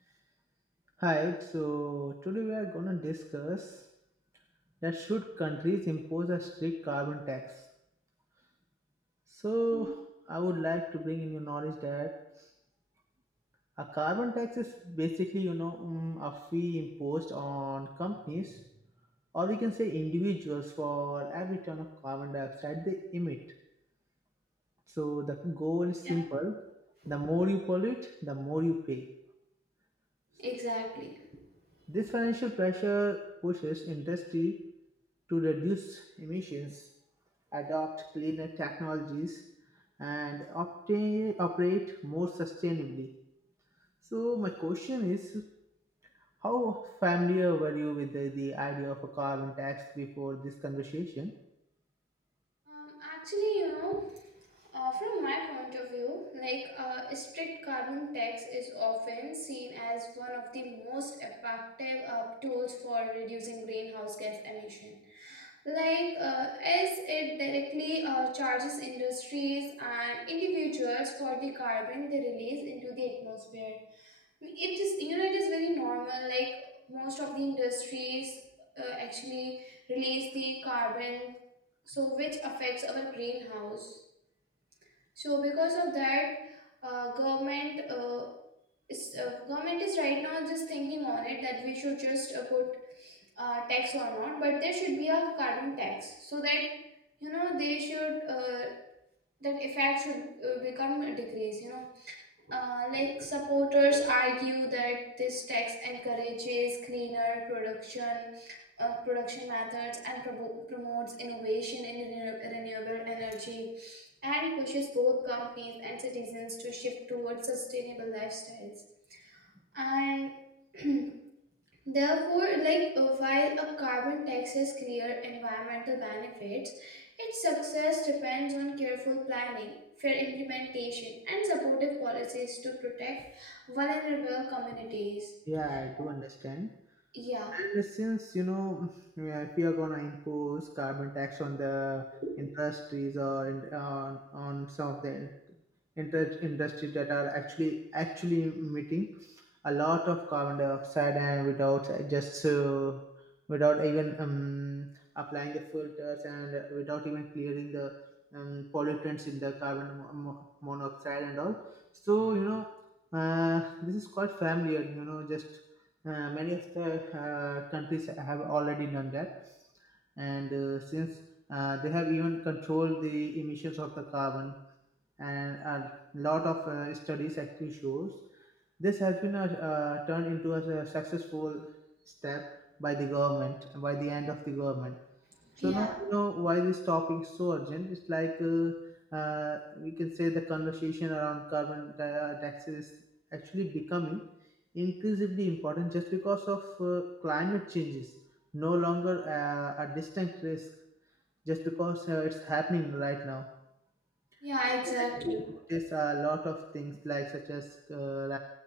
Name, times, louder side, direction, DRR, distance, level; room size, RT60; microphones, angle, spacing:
voice 1, 1.0-3.8 4.8-7.6 9.3-10.0 10.3-12.1 12.4-12.5 13.8-18.6 19.3-23.4 24.9-26.6 27.1-29.0 31.9-34.6 35.3-36.9 37.5-39.4 40.0-43.1 44.1-45.4 46.4-51.3 135.5-136.7 137.5-138.9 139.2-142.0 142.4-145.3 146.0-153.0 153.5-154.9 155.2-157.9 158.3-160.3 160.6-161.6 162.0-162.7 163.1-165.4 166.0-169.6 170.2-171.1 171.5-174.5 175.2-178.1 178.8-181.7 182.2-182.4 182.8-184.9 185.6-188.7 189.1-192.9 193.3-194.2 194.7-198.1 198.5-200.7 201.5-203.4 204.9-205.4 205.7-208.4, right 1 dB, 15° right, 3 dB, 1.2 m, -33 dB
voice 2, 30.4-31.2 52.7-54.0 54.7-73.8 74.0-74.1 74.4-78.4 78.8-81.3 81.9-83.9 85.2-86.3 86.8-88.3 88.9-92.7 93.0-96.6 97.2-98.7 99.4-102.2 102.5-118.7 119.1-119.2 119.7-120.3 120.7-121.1 121.9-129.7 130.0-135.3 136.0-136.1 137.1-137.6 142.2-142.3 185.6-185.9 204.4-205.5, equal, 60° right, -1 dB, 5.5 m, -33 dB
18.0 x 16.5 x 4.4 m, 0.82 s
head